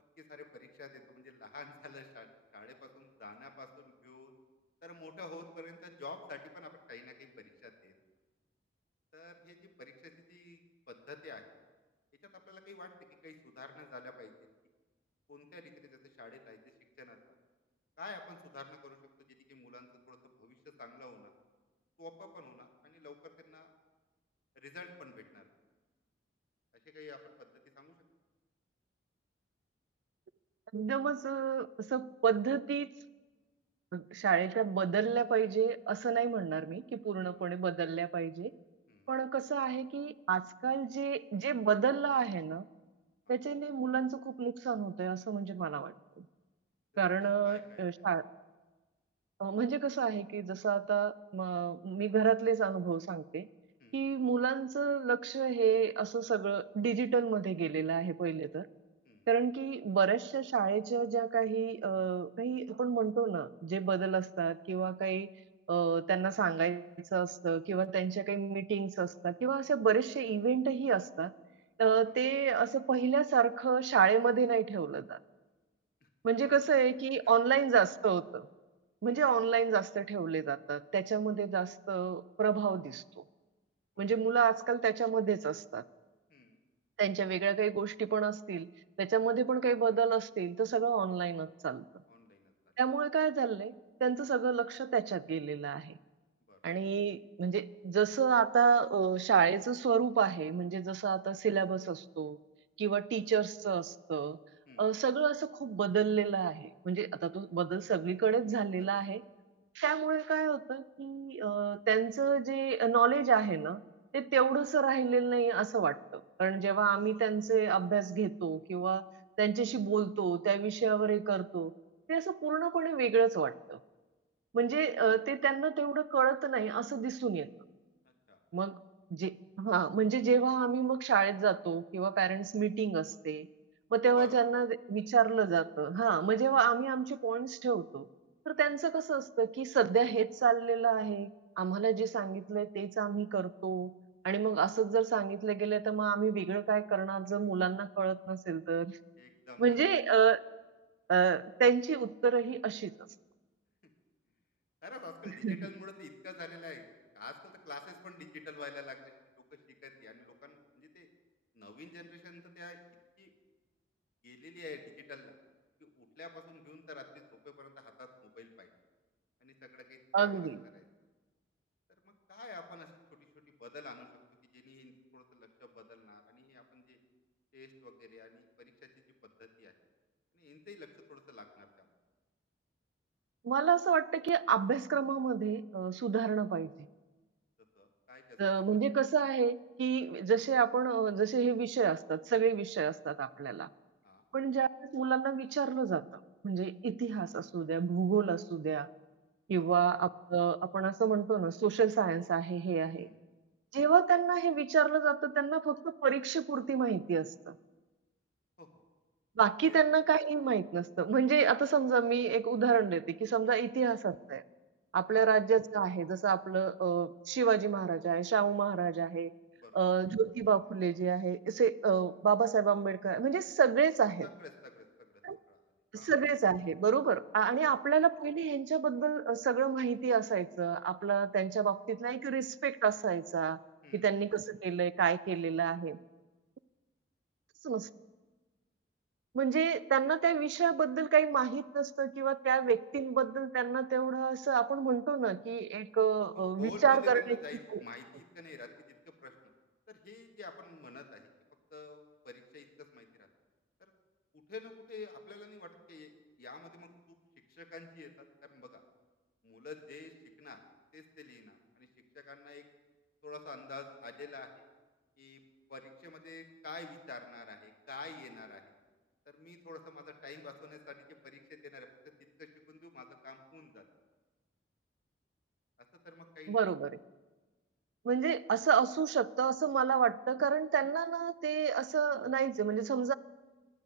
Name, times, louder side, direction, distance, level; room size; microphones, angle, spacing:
voice 1, 0.2-2.3 2.5-4.3 4.8-7.9 9.1-10.6 10.9-11.4 12.3-12.9 13.2-14.3 15.3-16.6 17.0-17.3 18.0-19.0 19.3-21.3 22.0-23.7 24.5-25.4 26.9-27.3 27.8-27.9 37.2-37.4 38.9-39.2 43.3-43.4 47.2-47.9 53.8-54.0 59.0-59.3 72.1-72.2 76.0-76.1 76.4-76.6 77.2-77.4 79.1-79.2 84.0-84.1 86.3-86.6 92.1-92.5 96.5-96.6 104.7-104.9 108.9-109.0 109.6-109.7 114.3-114.4 128.0-128.4 132.1-132.4 134.2-134.4 149.2-149.8 154.8-156.8 157.1-159.1 159.5-161.1 161.5-162.8 163.2-163.3 164.2-165.3 165.8-168.7 169.4-170.5 170.7-170.8 172.0-172.9 173.6-174.1 174.5-177.0 177.5-178.7 179.2-179.7 180.3-181.9 187.7-188.6 194.0-194.2 203.0-203.2 208.6-208.7 209.6-209.8 213.6-213.7 215.1-215.3 219.6-219.8 224.2-225.2 225.5-225.6 225.9-226.1 227.6-227.8 233.8-234.1 237.7-237.9 246.2-246.3 246.6-248.7 249.2-249.3 249.9-251.3 251.7-253.3 253.8-253.9 254.3-256.1 256.4-256.9 257.5-258.1 258.4-258.8 259.4-260.6 260.9-261.9 262.1-262.6 263.2-264.6 265.2-265.4 265.7-268.7 269.3-271.0 271.2-271.9 272.4-273.8 276.0-276.6, left 3 dB, 55° left, 1.2 m, -49 dB
voice 2, 30.7-32.9 33.9-38.5 39.1-42.7 43.3-46.3 47.0-48.3 49.4-53.5 53.9-58.7 59.3-65.3 65.7-71.3 71.8-75.2 76.2-78.5 79.0-83.2 84.0-85.8 87.0-88.7 89.0-91.8 92.8-93.7 94.0-96.0 96.6-102.4 102.8-104.4 104.8-109.2 109.8-113.8 114.1-119.0 119.4-121.7 122.1-123.8 124.5-127.5 128.5-128.8 129.1-133.5 133.9-138.1 138.5-141.3 141.6-143.9 144.2-149.0 149.6-150.4 151.1-152.9 155.4-155.7 170.1-170.6 183.4-186.7 188.4-193.7 194.3-196.1 196.4-198.9 199.5-203.1 203.7-207.6 209.4-214.4 214.9-219.3 219.7-224.3 225.2-225.4 225.9-233.6 233.9-236.0 237.6-237.9 239.3-247.2 247.7-247.8 276.5-276.9 278.1-283.1, right 7 dB, 85° right, 0.3 m, -29 dB
10.0 x 9.4 x 7.0 m
head